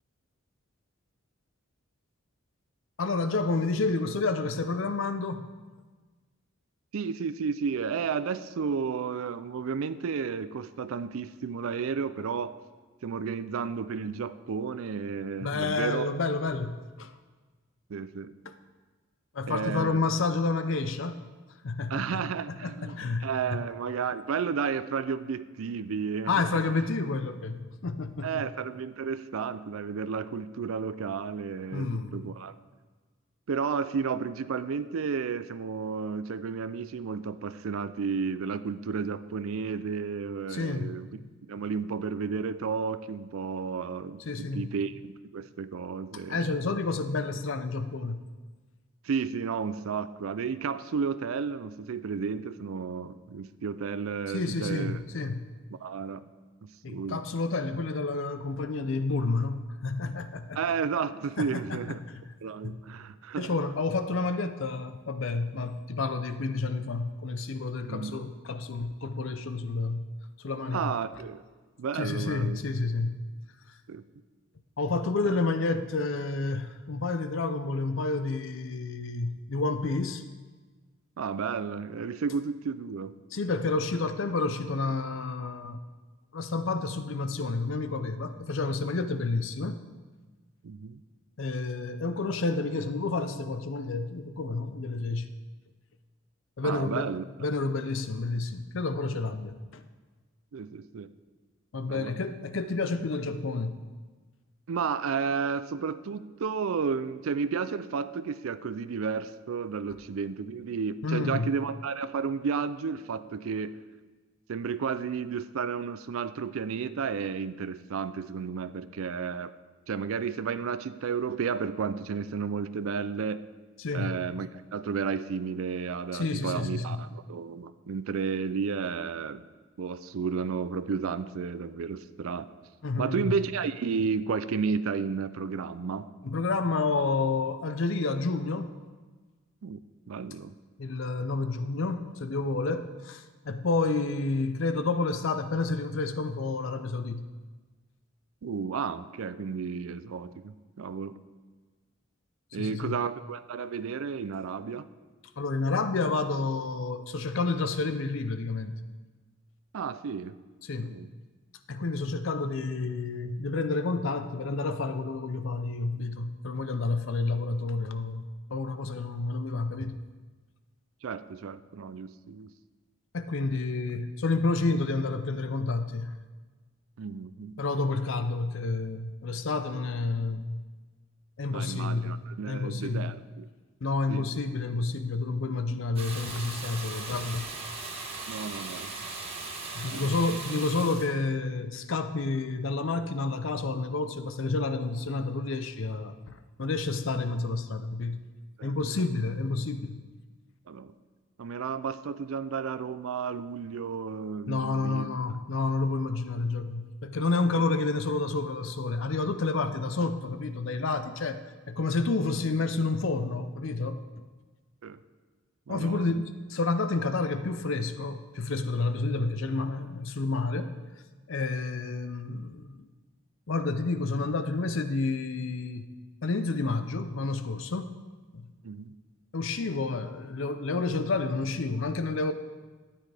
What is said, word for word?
Allora, Giacomo, mi dicevi di questo viaggio che stai programmando? Sì, sì, sì, sì, eh, adesso eh, ovviamente costa tantissimo l'aereo, però stiamo organizzando per il Giappone, e Bello, davvero, bello, bello. sì, sì. Vai a farti fare un Eh, massaggio da una geisha? eh, magari, quello dai è fra gli obiettivi, Ah, è fra gli obiettivi quello, ok. eh, sarebbe interessante dai, vedere la cultura locale e tutto Mm. quanto. Però sì, no, principalmente siamo, cioè, con i miei amici molto appassionati della cultura giapponese, Sì, eh, quindi andiamo lì un po' per vedere Tokyo, un po' sì, eh, tutti i sì. templi, queste Eh, ce cose. ne so di cose belle e strane in Giappone. Sì, sì, no, un sacco. Ha dei capsule hotel, non so se sei presente, sono questi hotel eh, Sì, sì, sì, tutte sì. bara, I assurdi. capsule hotel, quelle della compagnia di Bullman, no? Eh, esatto, sì, sì. Bravo. Io c'ho una- avevo fatto una maglietta, vabbè, ma ti parlo di quindici anni fa, con il simbolo del Mm. Capsule, Capsule Corporation sul- sulla manica. Ah, sì. Sì, sì, Bello, sì, bello. sì, sì, sì. Sì, sì. Avevo fatto pure delle magliette, un paio di Dragon Ball e un paio di, di One Piece. Ah, bella, eh, li seguo tutti e due. Sì, perché era uscito al tempo, era uscita una, una stampante a sublimazione che un mio amico aveva e faceva queste magliette bellissime. Mhm. E, e un conoscente mi chiese: "Mi puoi fare queste quattro magliette?" Io dico: "Come no?" Gliele feci. E Ah, vennero, bello. be- vennero bellissime, bellissime. Credo ancora ce l'abbia. Sì, sì, sì. Va bene, Vabbè. che, e che ti piace più del Giappone? Ma eh, soprattutto, cioè, mi piace il fatto che sia così diverso dall'Occidente, quindi, cioè, già che devo Mm, andare a fare un viaggio, il fatto che sembri quasi di stare un- su un altro pianeta è interessante, secondo me, perché, cioè, magari se vai in una città europea, per quanto ce ne siano molte belle, sì, eh, magari la troverai simile ad, sì, sì, tipo sì, a sì, sì. Milano, Roma, mentre lì è, boh, assurdo, hanno proprio usanze davvero strane. Ma tu Mhm. invece hai qualche meta in programma? In programma ho Algeria a giugno, Uh, bello. il nove giugno, se Dio vuole, e poi credo dopo l'estate, appena si rinfresca un po', l'Arabia Saudita. Uh, ah, ok, quindi esotico, cavolo. Sì, sì, E sì. cosa vuoi andare a vedere in Arabia? Allora, in Arabia vado, sto cercando di trasferirmi lì praticamente. Ah, sì. Sì, Uh, e quindi sto cercando di, di prendere contatti per andare a fare quello che voglio fare io, capito? Non voglio andare a fare il lavoratore o o una cosa che non, che non mi va, capito? certo, certo, no, giusto, giusto. E quindi sono in procinto di andare a prendere contatti, Mhm. però dopo il caldo, perché l'estate non è, è No, immagino, impossibile, è nel impossibile. deserto. No, è Sì, sì. impossibile, è impossibile, tu non puoi immaginare quello che sei stato, guarda. No, no, no. Ti dico solo, ti dico solo che scappi dalla macchina alla casa o al negozio, basta che c'è l'aria condizionata, non riesci a, non riesci a stare in mezzo alla strada, capito? È Eh, sì. impossibile, è impossibile. Allora, non mi era bastato già andare a Roma a luglio eh, No, no, no, così. no, no, non lo puoi immaginare già. Perché non è un calore che viene solo da sopra, dal sole, arriva da tutte le parti, da sotto, capito? Dai lati, cioè è come se tu fossi immerso in un forno, capito? Eh, Ma Ma no, sì. figurati, sono andato in Qatar che è più fresco, più fresco dell'Arabia Saudita perché c'è il mare, è sul mare. Ehm, guarda, ti dico, sono andato il mese di... all'inizio di maggio, l'anno scorso, Mhm. e uscivo, eh, le, le ore centrali non uscivo, anche nelle,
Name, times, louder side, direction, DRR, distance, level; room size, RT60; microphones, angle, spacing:
voice 1, 3.0-5.5 15.4-17.1 19.3-21.2 21.6-22.2 22.5-23.3 26.3-28.3 31.7-32.2 40.5-41.0 44.3-44.7 46.3-48.2 54.3-55.4 56.8-60.6 61.4-61.8 62.6-62.8 63.3-70.0 70.4-70.9 72.0-73.2 74.8-80.2 83.3-85.8 86.3-89.8 91.4-95.3 96.6-97.1 97.4-99.9 101.7-103.8 111.0-111.5 123.8-124.1 126.1-127.0 132.8-133.3 136.2-138.7 140.8-147.3 152.6-153.0 155.4-158.7 160.6-160.9 161.7-170.0 173.1-176.2 177.6-180.6 181.4-183.2 183.8-187.5 189.7-198.2 198.6-200.0 204.5-211.4 211.7-214.0 215.7-220.7 221.3-222.9 223.5-225.9 226.2-227.9 228.3-228.5 229.3-232.3, left 3 dB, 65° left, 10 dB, 0.6 m, -30 dB
voice 2, 6.9-12.5 13.0-16.1 17.9-18.3 19.5-20.0 21.9-26.5 28.2-32.6 33.5-41.1 41.5-46.5 49.0-55.0 55.7-56.2 56.6-57.2 60.6-62.0 62.4-63.6 67.8-68.2 70.7-71.4 71.8-72.6 73.9-74.0 75.2-75.3 81.2-83.1 83.9-84.0 90.6-91.0 96.6-97.3 100.5-101.1 101.9-102.2 104.7-113.8 114.5-119.5 119.9-123.4 123.9-129.4 129.8-132.5 133.0-136.1 139.6-140.5 148.4-151.2 152.5-154.9 159.7-160.4 160.8-161.1 171.0-172.5 174.7-174.8 177.0-177.6 181.5-183.5 184.1-184.4 188.3-188.9 189.8-190.4 198.6-199.0 200.7-200.9 201.4-205.1 207.5-207.6 214.8-215.0 215.7-216.2 228.6-228.9, right 6 dB, 75° right, 14 dB, 0.4 m, -32 dB
Water tap faucet / Bathtub (filling or washing), 186.0-191.1, right 3 dB, 25° right, 1.4 m, -38 dB
13.0 x 9.5 x 3.4 m, 1.3 s
head